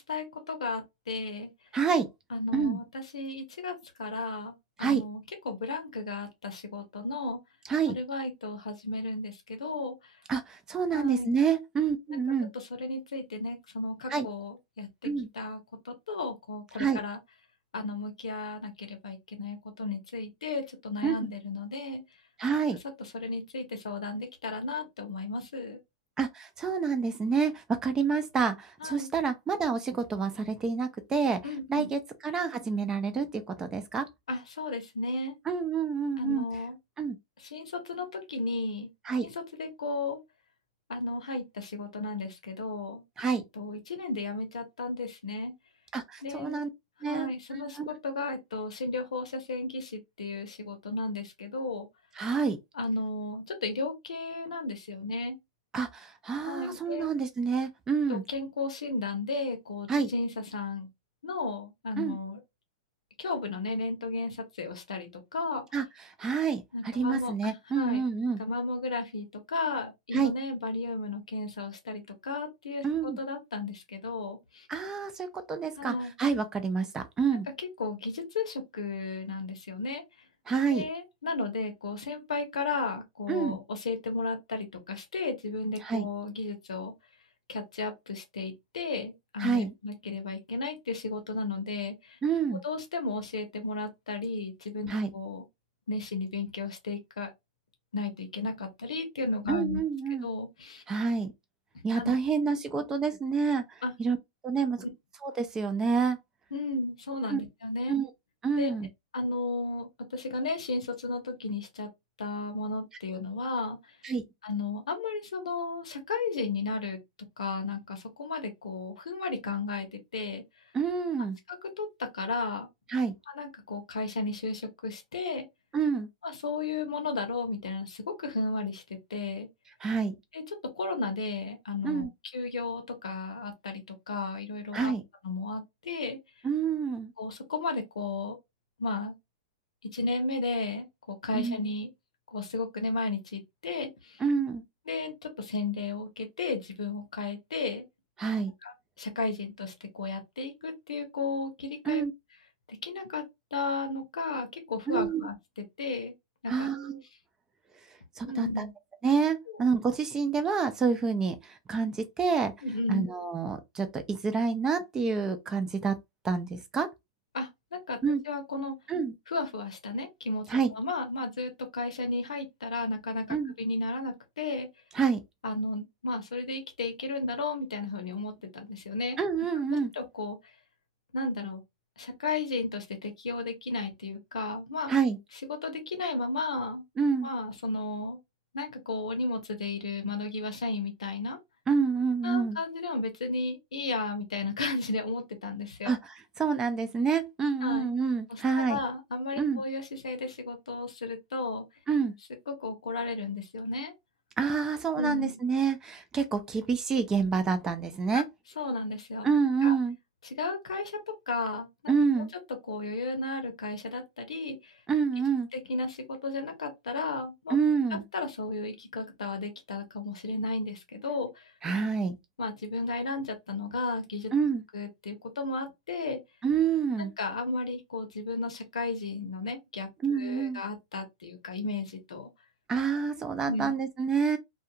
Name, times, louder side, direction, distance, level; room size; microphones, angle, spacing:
voice 1, 0.0-1.5 2.3-7.4 7.9-9.9 10.9-11.3 12.5-15.6 15.8-17.2 17.7-22.0 23.0-25.8 28.8-29.1 31.4-31.9 34.3-35.3 36.2-36.8 37.4-38.9 39.2-40.2 40.9-43.0 43.5-45.5 46.2-46.6 47.1-51.9 52.7-55.4 56.4-57.1 58.1-60.9 61.2-62.4 63.2-65.6 66.7-68.0 68.4-74.7 75.8-76.1 77.8-80.0 80.7-86.9 87.5-92.2 92.6-95.4 95.9-97.3 97.9-99.8 100.2-100.8 101.9-102.1 103.8-103.9 106.5-108.0 108.5-108.7 109.1-111.9 112.2-113.8 114.4-117.0 117.4-120.4 121.5-122.7 123.3-125.5 126.2-129.5 130.3-130.4 130.7-132.1 132.3-134.9 135.2-136.2 137.2-138.4 138.8-139.1 139.9-141.9 142.3-144.2 144.9-147.8 148.6-152.0 152.7-153.2 153.5-156.1 156.4-156.7 158.3-158.7 159.5-159.6 162.6-163.0 167.3-168.0 168.2-168.8 169.3-174.7 175.4-179.2 179.7-180.4 181.1-181.6 182.0-184.9 185.5-186.8 187.2-188.2 188.5-191.4 192.2-196.0 197.6-197.9 198.3-201.6 202.5-203.9 205.0-205.3 208.1-208.2 208.6-209.3 209.6-209.7 210.2-211.9 212.7-214.7 215.5-217.6 217.9-221.5 222.4-224.3 224.7-226.2 227.0-232.3 233.5-233.7, left 3 dB, 90° left, 0.9 m, -34 dB
voice 2, 1.7-2.1 2.5-2.8 4.8-5.0 7.7-7.9 10.3-12.5 14.1-14.3 15.0-15.3 16.8-17.0 21.0-21.3 22.4-22.8 26.2-27.5 27.8-31.4 31.7-33.3 33.6-34.1 35.5-36.4 37.0-37.2 39.1-39.3 43.2-43.4 45.9-46.7 47.0-47.3 47.8-47.9 52.2-52.6 55.7-58.2 59.9-60.1 62.0-62.2 65.7-65.8 66.2-68.4 70.1-70.3 72.8-73.2 74.7-77.5 80.5-80.8 83.3-83.6 85.9-86.1 89.4-89.7 92.2-92.6 94.9-95.1 99.5-100.3 100.9-101.3 101.8-103.6 104.0-104.2 104.4-104.8 105.2-106.2 107.3-107.4 107.9-108.1 108.4-108.9 114.0-114.2 120.7-121.4 122.9-123.1 125.7-126.1 129.8-130.1 131.8-132.1 134.7-135.0 136.4-137.1 141.3-141.6 144.2-144.6 148.2-148.5 151.9-152.1 154.9-155.3 156.5-157.0 158.2-158.7 159.0-161.4 161.7-162.5 162.9-166.0 166.2-166.9 168.0-168.2 168.9-169.1 170.5-170.7 173.3-173.5 175.0-175.2 179.2-179.9 184.9-185.2 187.0-187.3 191.7-192.6 195.8-196.0 196.4-198.8 199.4-199.6 201.9-202.1 204.4-208.2 209.2-210.0 211.9-212.3 214.9-215.5 217.5-218.0 221.6-222.2 224.3-224.6 226.4-227.1 230.0-230.6 232.7-234.4, right 5 dB, 15° right, 0.5 m, -28 dB
2.3 x 2.3 x 2.8 m
hypercardioid pair, 130°, 3 cm